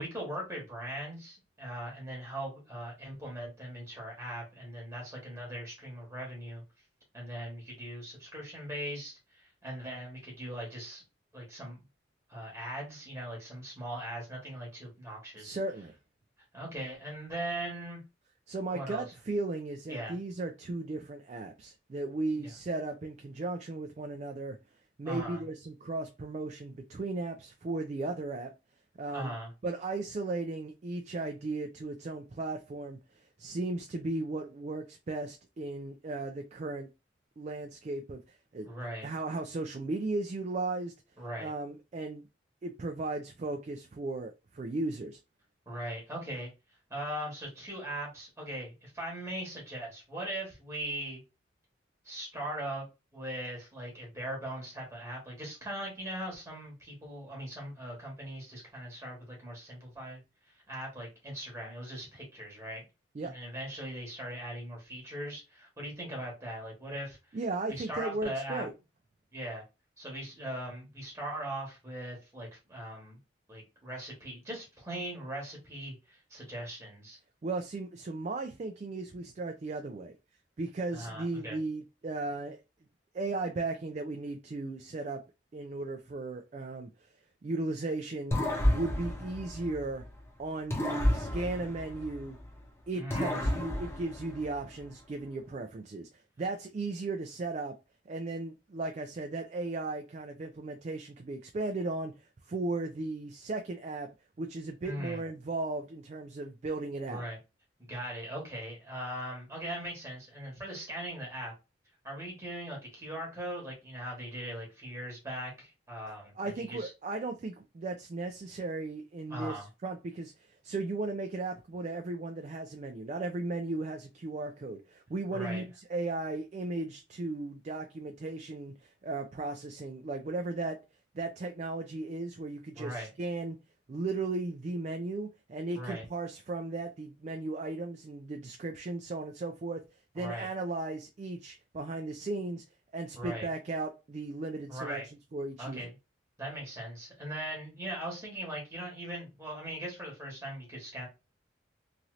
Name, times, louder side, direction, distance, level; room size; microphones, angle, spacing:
voice 1, 0.0-6.6 7.1-11.0 11.3-11.8 12.3-15.6 16.5-18.0 18.7-19.0 19.9-20.2 22.3-22.5 25.0-25.4 29.1-29.5 38.6-39.1 41.2-41.5 45.7-46.5 46.9-51.2 52.0-52.8 53.1-60.2 60.7-62.8 63.2-67.2 67.7-68.7 69.3-69.6 70.0-73.2 73.5-77.2 80.9-81.6 92.9-93.6 104.8-105.3 107.1-107.4 107.8-111.5 112.0-116.3 116.7-116.9 119.3-119.7 125.3-125.6 132.7-133.1 135.7-136.0 140.2-140.5 143.1-143.5 144.7-145.0 145.6-145.9 146.4-151.1, right 1 dB, 15° right, 1.1 m, -40 dB
voice 2, 15.4-15.9 18.5-24.6 25.0-28.5 29.0-29.3 29.6-36.9 37.4-38.7 39.0-40.9 41.4-42.2 42.6-45.2 63.1-63.3 67.3-68.7 77.4-80.2 80.6-82.6 83.1-85.2 85.5-86.9 87.4-88.4 88.7-90.0 90.4-92.4 92.9-96.1 96.4-97.7 98.1-104.1 104.4-107.2 116.4-130.8 131.1-133.6 133.9-139.8 140.1-142.6 142.9-145.0 145.3-145.8, right 2 dB, 35° right, 0.3 m, -36 dB
sound 1, 88.3-90.2 90.7-92.6 93.1-94.8, left 1 dB, 15° left, 0.6 m, -31 dB
3.0 x 2.7 x 2.4 m
head